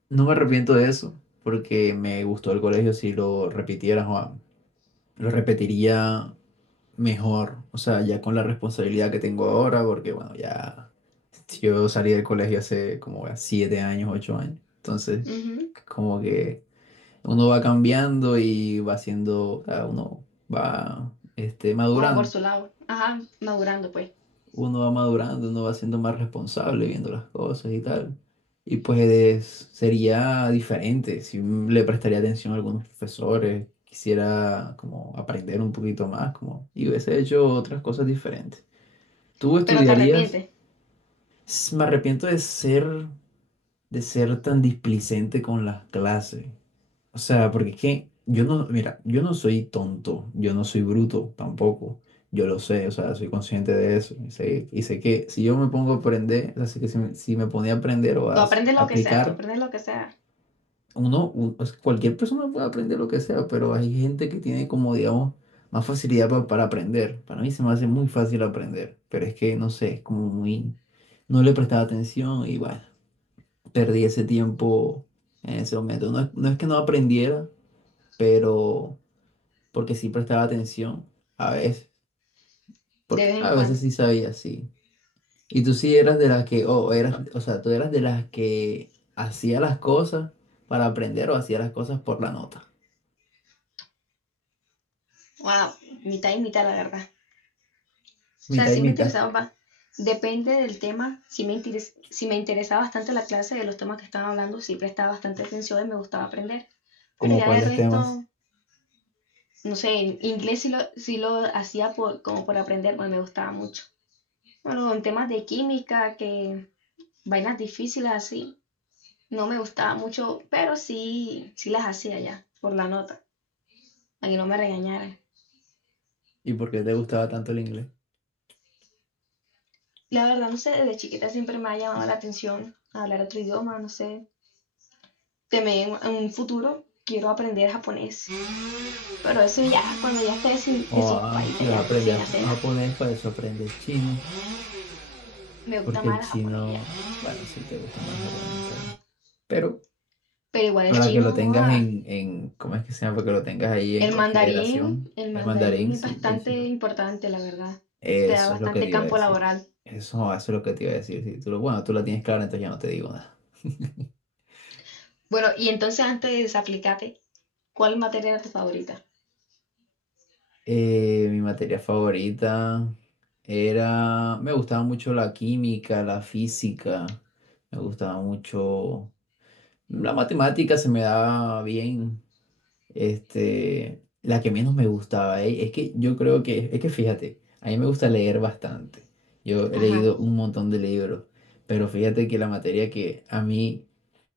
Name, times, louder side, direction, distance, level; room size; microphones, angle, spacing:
voice 1, 0.1-1.2 1.5-4.4 5.2-6.3 7.0-10.7 11.5-14.6 14.8-15.3 15.9-16.6 17.2-20.2 20.5-21.1 21.4-22.3 24.6-28.2 28.7-33.6 33.9-38.6 39.4-40.3 41.5-43.2 43.9-46.5 47.1-51.9 52.3-58.4 58.9-59.3 61.0-65.3 65.7-70.7 71.3-72.8 73.7-75.0 75.4-77.5 78.2-78.9 79.7-81.0 81.4-81.8 83.1-84.7 85.5-88.8 89.2-90.3 90.7-92.6 98.5-99.1 107.2-108.0 126.4-127.9 140.9-144.2 145.9-146.9 147.2-148.9 149.5-149.8 150.9-155.0 155.3-156.4 158.0-159.1 159.9-163.3 163.6-164.1 164.5-164.8 170.7-172.9 173.5-177.1 177.7-179.1 179.9-182.2 182.9-184.0 184.2-187.3 187.6-188.9 189.5-191.2 191.7-193.8, left 1 dB, 30° left, 0.7 m, -23 dB
voice 2, 15.2-15.7 21.9-24.1 39.7-40.4 58.3-60.1 83.1-83.7 95.4-97.1 98.5-99.4 100.0-106.6 107.2-108.2 109.6-113.8 114.6-116.6 117.3-118.5 119.3-123.2 124.2-125.1 130.1-132.7 132.9-134.2 135.5-136.8 137.1-138.3 139.2-142.6 145.7-146.8 150.5-151.8 154.0-157.8 158.3-159.6 164.9-165.0 165.3-167.1 167.8-169.0 189.7-190.0, left 4 dB, 85° left, 0.7 m, -25 dB
sound 1, 138.3-148.9, right 2 dB, 40° right, 1.5 m, -36 dB
6.0 x 2.2 x 3.0 m
head